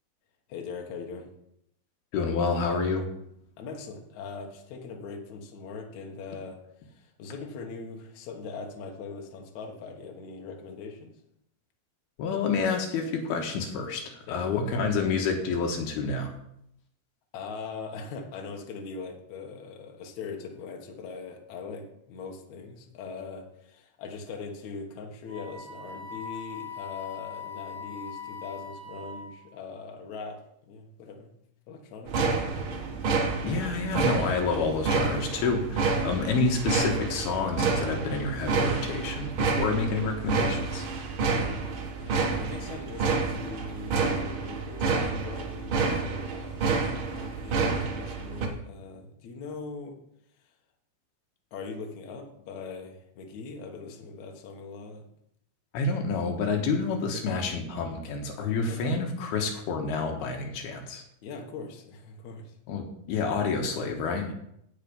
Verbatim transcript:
Hey Derek, how you doing? Doing well. How are you? I'm excellent. Uh, just taking a break from some work and uh, was looking for a new something to add to my playlist on Spotify. Do you have any recommendations? Well, let me ask you a few questions first. Yeah. Uh, what kinds of music do you listen to now? Uh, I know it's gonna be like the a stereotypical answer, but I I like most things. Uh, I just got into country. I listen to R and B, uh, nineties, two thousands grunge, uh, rap, yeah, whatever, electronic. Yeah, yeah, no, I love all those genres too. Um, any specific songs that have been in your heavy rotation before I make any recommendations? I guess I'm just into Instagram grunge. Uh, yeah, recently. Uh, do you know Are You Looking Up by McGee? I've been listening to that song a lot. I don't know, but I do know the Smashing Pumpkins. Are you a fan of Chris Cornell by any chance? Yeah, of course. Of course. Oh, yeah, Audio Slave, right?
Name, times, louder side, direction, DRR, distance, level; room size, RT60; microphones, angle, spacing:
voice 1, 0.5-1.3 3.6-6.6 6.8-11.1 14.3-14.4 17.3-30.4 30.7-31.3 31.7-32.6 36.0-36.1 41.2-50.0 51.5-55.0 58.7-59.0 61.2-62.6 64.3-64.4, left 4 dB, 60° left, 2 dB, 2.5 m, -41 dB
voice 2, 2.1-3.1 12.2-16.4 33.4-40.9 55.7-61.0 62.7-64.3, left 4 dB, 85° left, 3 dB, 3.4 m, -28 dB
Wind instrument woodwind instrument, 25.3-29.4, left 6 dB, 40° right, 5.1 m, -40 dB
sound 1, 32.1-48.5, right 4 dB, 75° right, 1.1 m, -29 dB
16.5 x 5.9 x 5.3 m, 0.75 s
omnidirectional pair, 4.4 m